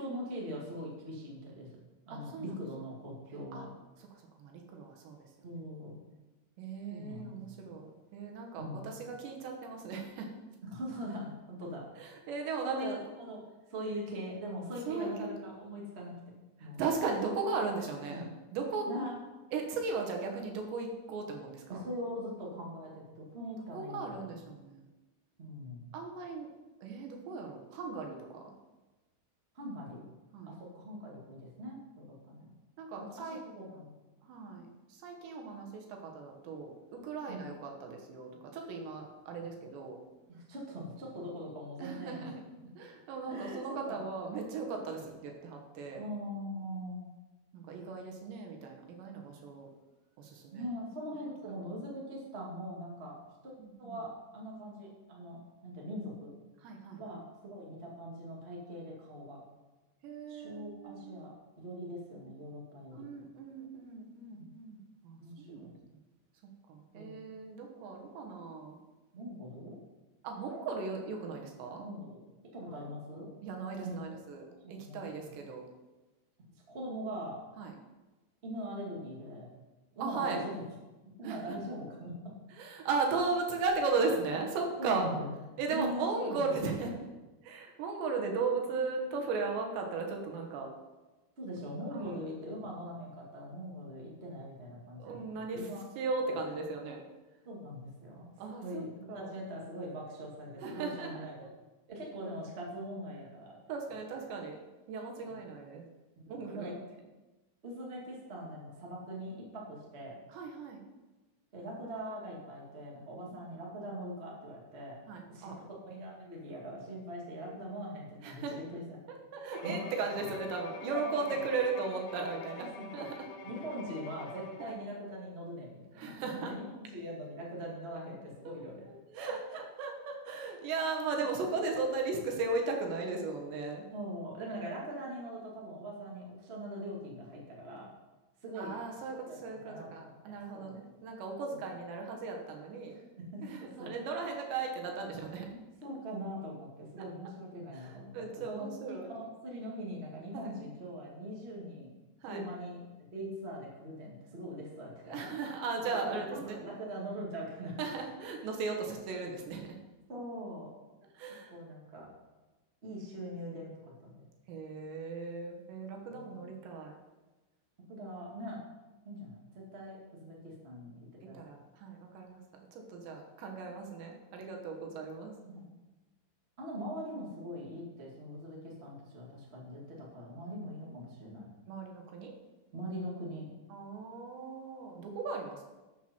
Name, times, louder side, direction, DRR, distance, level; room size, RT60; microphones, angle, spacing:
voice 1, 0.0-1.7 2.0-3.7 5.4-6.0 6.9-7.8 8.6-8.9 10.7-11.8 12.7-13.4 13.7-16.8 18.1-18.3 18.9-19.1 21.7-24.5 25.4-25.9 29.5-30.0 30.4-32.5 33.0-33.9 37.3-37.4 40.3-42.3 43.3-43.6 43.9-44.0 45.9-47.0 50.5-53.5 53.8-56.3 57.0-59.4 60.3-63.1 64.3-64.5 65.2-65.7 66.9-67.3 69.1-69.8 71.8-72.2 72.5-73.3 73.8-74.0 74.6-75.4 76.5-77.4 78.4-79.5 79.9-80.6 81.2-82.3 84.8-85.3 85.7-86.9 91.4-95.8 97.4-98.3 98.6-101.3 101.9-103.6 105.3-105.4 106.2-106.7 107.6-110.2 111.5-115.0 115.3-118.8 119.6-119.8 120.2-120.3 120.8-121.4 122.6-123.1 123.4-128.8 133.9-137.9 138.4-138.8 139.1-140.8 142.9-143.9 145.5-151.9 152.3-152.8 153.1-155.3 155.9-157.8 160.1-160.7 161.5-162.1 162.8-164.2 166.1-166.4 167.9-168.6 169.0-170.9 171.2-171.6 175.4-175.7 176.6-181.5 182.7-183.5, equal, 40° right, -3 dB, 0.8 m, -42 dB
voice 2, 2.1-2.6 3.5-3.6 4.4-5.3 6.6-10.3 12.0-13.0 14.9-15.4 16.6-18.3 18.5-18.9 19.5-21.8 23.7-24.8 25.9-26.5 26.8-28.5 30.3-30.5 32.8-33.4 34.2-36.7 37.0-40.0 41.8-42.4 42.8-46.0 47.5-49.7 50.2-50.7 53.6-53.9 56.6-57.0 60.0-61.2 62.9-65.7 66.7-68.8 70.2-71.8 73.4-75.6 77.6-77.7 80.0-80.4 81.2-81.4 82.5-85.1 85.6-86.9 87.4-90.7 91.9-92.2 95.0-95.7 96.0-97.0 98.4-99.3 100.6-101.3 103.7-104.6 104.9-105.8 106.3-106.7 110.3-110.8 113.3-113.4 115.1-115.5 118.2-118.6 119.1-122.7 122.9-123.2 124.6-124.7 126.0-126.5 128.4-133.9 138.5-139.1 139.4-142.9 143.4-145.5 147.0-147.1 147.7-149.1 150.3-150.5 152.2-152.4 155.0-156.6 157.8-159.7 161.2-161.5 164.5-166.9 171.3-172.4 172.7-175.3 181.7-182.3 183.7-185.7, right 4 dB, 70° right, 2 dB, 3.3 m, -37 dB
Bowed string instrument, 119.5-124.9, left 3 dB, 75° left, 3.0 m, -46 dB
12.5 x 7.5 x 4.4 m, 1.1 s
omnidirectional pair, 5.5 m